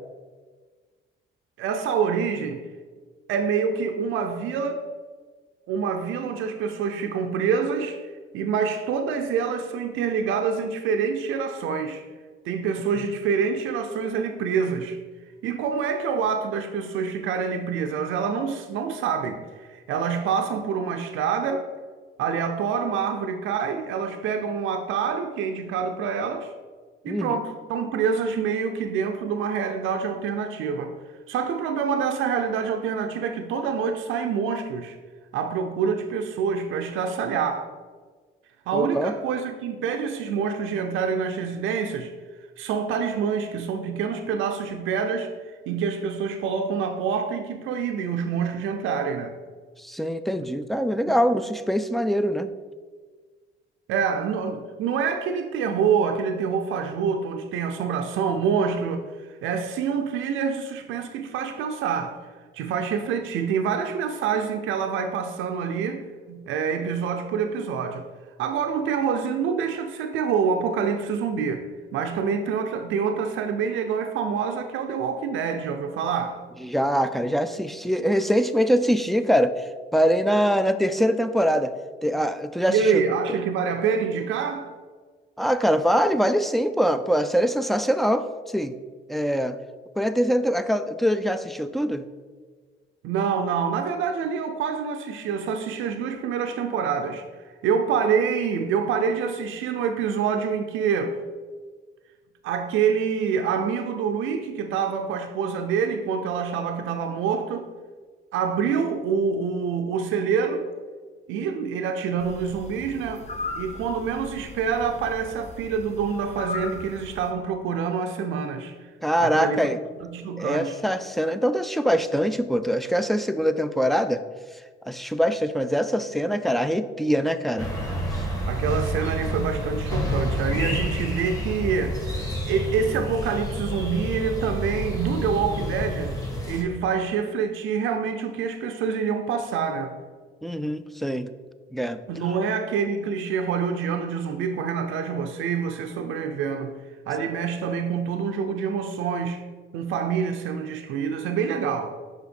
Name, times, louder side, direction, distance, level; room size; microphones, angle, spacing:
voice 1, 1.6-2.6 3.3-4.9 5.7-12.1 12.4-15.0 15.4-21.7 22.2-26.5 27.0-31.0 31.3-35.0 35.3-37.7 38.7-42.1 42.6-45.3 45.7-49.3 51.1-51.2 53.9-62.2 62.5-68.0 68.4-71.7 71.9-76.5 82.7-84.7 93.0-97.2 97.6-101.2 102.4-107.7 108.3-110.7 111.3-113.3 113.6-118.8 119.2-119.7 120.1-120.8 128.4-136.2 136.5-140.0 142.1-146.8 147.1-149.4 149.7-151.9, right 6 dB, 85° right, 0.5 m, -26 dB
voice 2, 27.1-27.4 38.7-39.1 49.8-52.5 76.6-81.8 82.0-83.0 85.4-88.3 88.5-88.7 89.1-89.6 90.0-92.0 119.0-119.8 120.4-124.2 124.8-127.7 140.4-141.3 141.7-142.0, equal, ahead, 0.3 m, -23 dB
sound 1, 112.2-117.3, left 3 dB, 35° left, 0.8 m, -37 dB
sound 2, 127.6-136.6, equal, 15° left, 1.7 m, -29 dB
5.6 x 4.0 x 4.2 m
cardioid pair, 90°, 20 cm